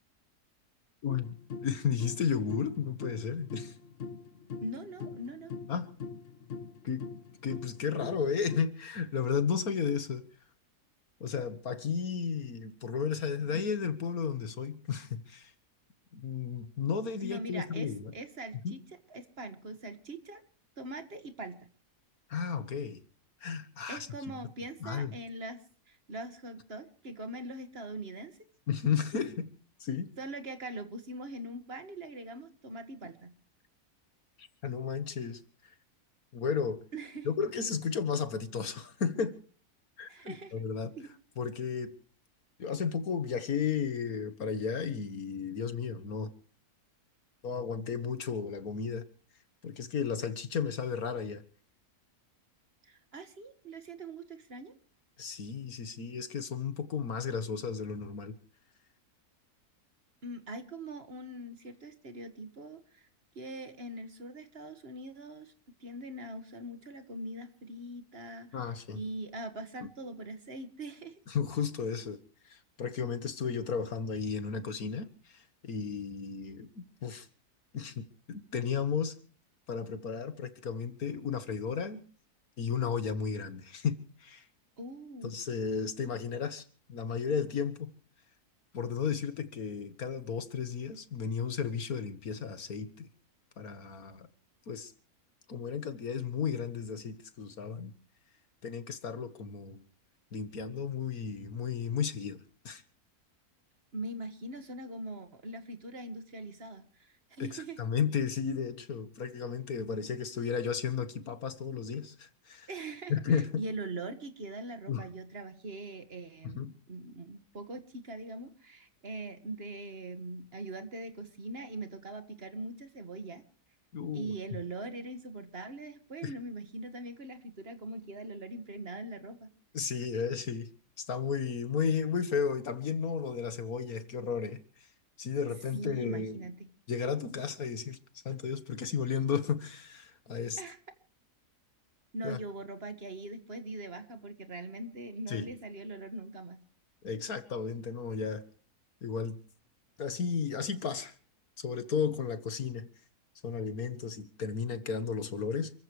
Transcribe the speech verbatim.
Uy, ¿dijiste yogur? No puede ser. No, no, no, no. Ah, qué, qué- pues qué raro, ¿eh? La verdad no sabía de eso. O sea, aquí, por lo menos, de ahí es del pueblo donde soy. Mm, No No, diría que mira, es algo es, igual. es Ujú. salchicha, es pan con salchicha, tomate y palta. Ah, ok. Ah, Es salchicha como piensa tamal. en las, los hot dogs que comen los estadounidenses. Sí. Solo que acá lo pusimos en un pan y le agregamos tomate y palta. Ah, no manches. Bueno, yo creo que se escucha más apetitoso, la verdad. Porque yo hace poco viajé para allá y, Dios mío, no, no aguanté mucho la comida. Porque es que la salchicha me sabe rara ya. Ah, sí, le siento un gusto extraño. Sí, sí, sí, es que son un poco más grasosas de lo normal. Mm, hay como un cierto estereotipo que en el sur de Estados Unidos tienden a usar mucho la comida frita Ah, sí. y a pasar todo por aceite. Justo eso. Prácticamente estuve yo trabajando ahí en una cocina y uf, teníamos para preparar prácticamente una freidora y una olla muy grande. Uh, Entonces, te imaginarás, la mayoría del tiempo, por no decirte que cada dos, tres días venía un servicio de limpieza de aceite para, pues, como eran cantidades muy grandes de aceites que se usaban, tenían que estarlo como limpiando muy, muy, muy seguido. me imagino, suena como la fritura industrializada. Exactamente, sí, de hecho, prácticamente parecía que estuviera yo haciendo aquí papas todos los días. Y el olor que queda en la ropa. Yo trabajé eh, Ujú. un poco chica, digamos, eh, de ayudante de cocina y me tocaba picar mucha cebolla. Uh, Y el olor era insoportable después. No me imagino también con la fritura cómo queda el olor impregnado en la ropa. sí, eh, sí, está muy, muy, muy feo. Y también no lo de la cebolla, qué horror, eh. Sí, de Sí, repente imagínate. llegar a tu casa y decir, Santo Dios, ¿por qué sigo oliendo a esto? No, Ah, yo hubo ropa que ahí después di de baja porque realmente no le sí, salió el olor nunca más. exactamente, no, ya, igual, así, así pasa, sobre todo con la cocina. Son alimentos y terminan quedando los olores.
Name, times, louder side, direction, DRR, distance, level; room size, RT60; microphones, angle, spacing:
voice 1, 1.0-1.4 1.6-3.7 5.7-5.9 6.8-7.0 7.4-10.2 11.2-15.5 16.1-18.1 18.6-18.8 22.3-23.0 23.4-24.1 24.8-25.1 28.7-29.5 29.8-30.1 34.4-35.4 36.3-36.8 37.3-39.4 40.0-40.9 41.4-41.9 42.6-46.3 47.4-49.1 49.6-51.4 55.2-58.3 68.5-69.0 71.3-72.2 72.5-77.3 77.7-79.2 79.7-82.0 82.6-84.5 85.2-86.6 86.9-87.9 88.7-93.1 93.6-94.3 94.7-94.9 95.5-97.9 98.6-99.8 100.3-102.4 102.7-102.8 107.4-112.7 113.1-113.6 114.9-115.1 116.4-116.7 123.9-124.3 126.2-126.3 129.7-130.7 131.0-134.6 135.2-136.4 136.9-138.0 138.3-140.6 142.2-142.4 145.3-145.5 147.0-148.4 149.0-149.4 150.0-151.1 151.6-152.9 153.4-155.7, left 6 dB, 70° left, 11 dB, 1.8 m, -33 dB
sound 1, 1.1-8.6, left 5 dB, 55° left, 1.5 m, -43 dB
voice 2, 4.6-5.5 17.2-18.8 19.1-20.4 20.8-21.6 23.9-25.6 25.9-28.4 30.2-33.3 36.9-37.3 40.1-40.7 41.0-41.1 52.8-54.7 60.2-63.1 63.4-65.5 65.8-71.2 84.8-85.4 103.9-107.8 112.7-123.4 124.1-129.5 135.7-136.7 140.6-140.8 142.1-146.6, right 2 dB, 40° right, 9 dB, 2.0 m, -42 dB
29.0 x 15.0 x 3.2 m, 0.41 s
omnidirectional pair, 1.6 m